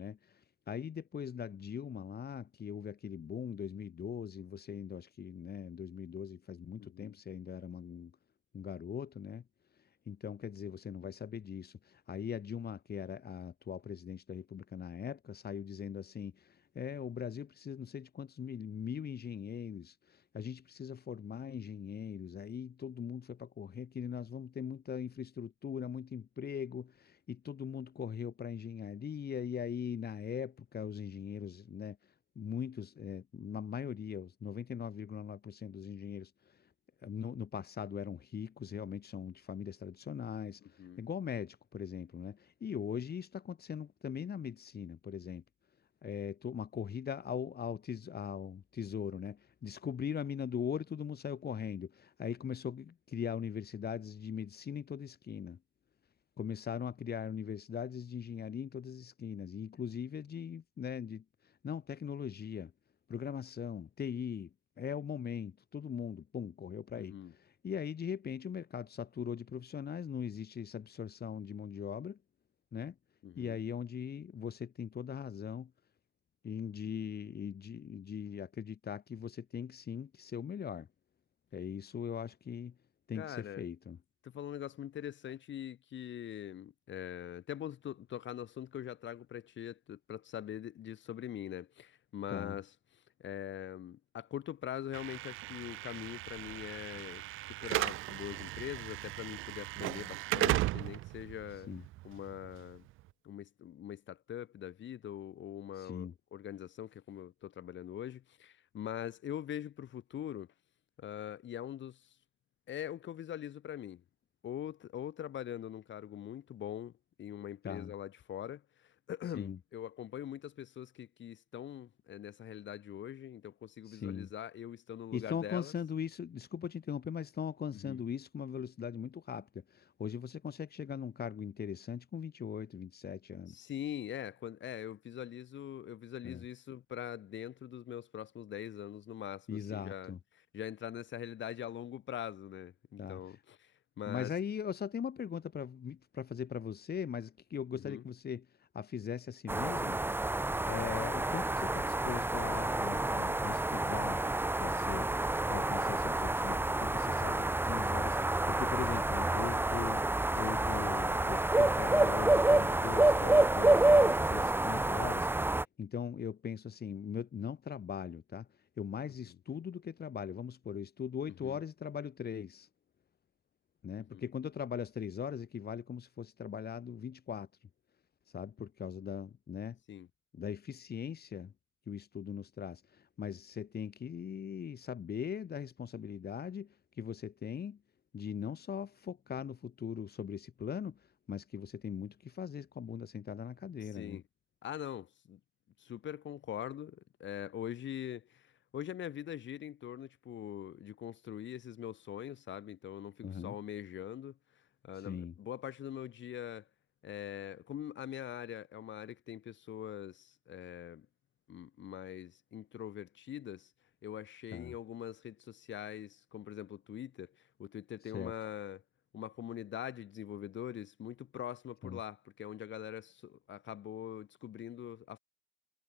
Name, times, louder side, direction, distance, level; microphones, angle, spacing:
voice 1, 0.0-8.1 8.5-9.4 9.7-36.7 37.0-45.4 46.0-55.6 56.4-62.7 63.1-64.5 64.8-72.2 72.7-72.9 73.4-75.7 76.4-80.9 81.5-82.7 83.1-84.0 92.3-92.6 100.4-100.6 101.7-101.8 105.7-106.1 117.6-117.9 119.3-119.6 123.8-124.3 125.1-133.7 136.2-136.4 139.5-140.2 143.0-143.4 144.1-150.0 150.4-154.2 154.6-155.1 155.5-172.7 173.8-177.5 178.3-179.8 180.3-181.5 181.9-187.8 188.1-194.2 203.2-203.6 204.9-205.3 214.5-214.7 218.0-218.3 221.8-222.0, left 8 dB, 55° left, 4.5 m, -40 dB
voice 2, 6.8-7.2 40.8-41.0 67.0-67.3 73.2-73.6 83.1-83.7 84.2-92.7 93.2-101.7 102.0-102.8 103.2-110.5 111.0-112.1 112.7-114.0 114.4-116.9 117.2-125.7 127.7-128.0 133.5-140.1 140.5-143.7 144.0-144.3 147.7-148.0 169.3-169.4 171.4-171.6 174.0-174.3 179.9-180.1 193.8-194.2 194.6-195.4 195.8-204.4 204.8-206.7 207.0-211.1 211.5-213.7 214.0-217.3 217.6-218.8 219.1-225.2, left 10 dB, 70° left, 6.6 m, -43 dB
Slam / Alarm, 94.9-103.0, right 17 dB, 90° right, 0.8 m, -37 dB
sound 1, 149.5-165.6, right 2 dB, 10° right, 1.2 m, -28 dB
cardioid pair, 90°, 20 cm